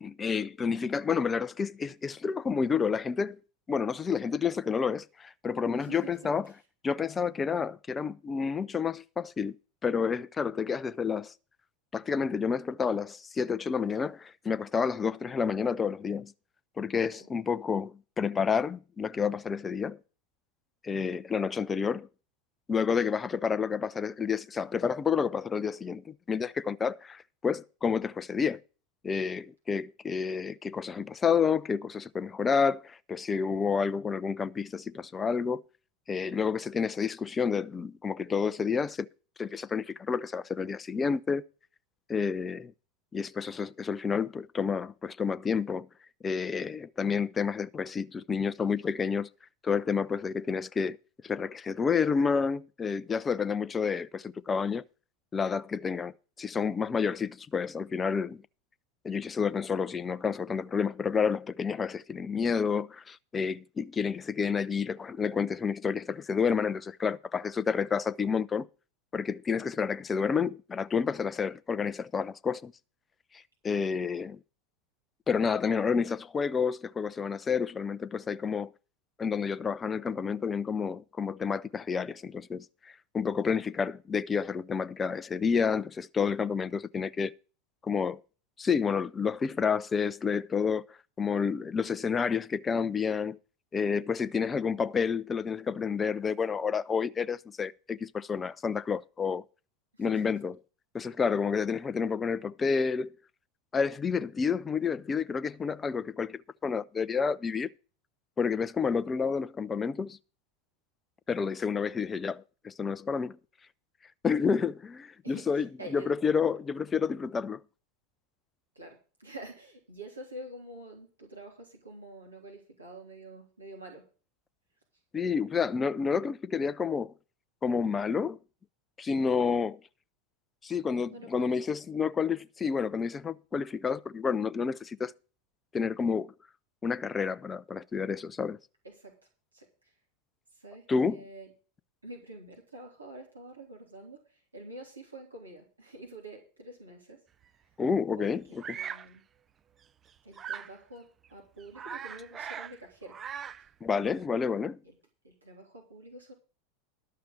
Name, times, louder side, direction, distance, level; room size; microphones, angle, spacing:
voice 1, 0.0-3.4 3.7-6.5 6.8-9.6 9.8-11.3 11.9-16.3 16.8-20.0 20.8-22.1 22.7-28.6 29.0-35.6 36.1-39.1 39.4-41.4 42.1-42.7 43.1-45.9 46.2-49.3 49.6-51.0 51.2-54.8 55.3-58.4 59.0-68.7 69.1-72.7 73.6-74.4 75.3-78.7 79.2-87.3 87.8-88.2 88.6-93.4 93.7-99.4 100.0-100.5 100.9-103.1 103.7-107.7 108.4-110.2 111.3-113.4 114.2-117.6 125.1-127.1 127.6-128.4 129.0-129.8 130.6-135.1 135.7-136.3 136.8-138.6 140.9-141.2 147.8-148.8 153.8-154.8, left 6 dB, 20° left, 0.5 m, -29 dB
voice 2, 5.8-6.2 17.1-17.3 73.7-73.8 99.9-100.2 115.2-116.1 118.7-124.0 131.1-131.5 138.8-139.2 139.5-139.9 140.5-141.5 142.0-147.2 148.2-149.2 150.2-153.2 154.8-155.0 155.2-156.3, right 1 dB, 90° right, 3.2 m, -47 dB
Bird vocalization bird call bird song, 148.6-149.1 150.4-150.8 151.2-151.3 151.6-152.8 153.0-153.7, right 8 dB, 30° right, 0.5 m, -39 dB
12.0 x 6.7 x 6.4 m
figure-of-eight pair, 85°, 0 cm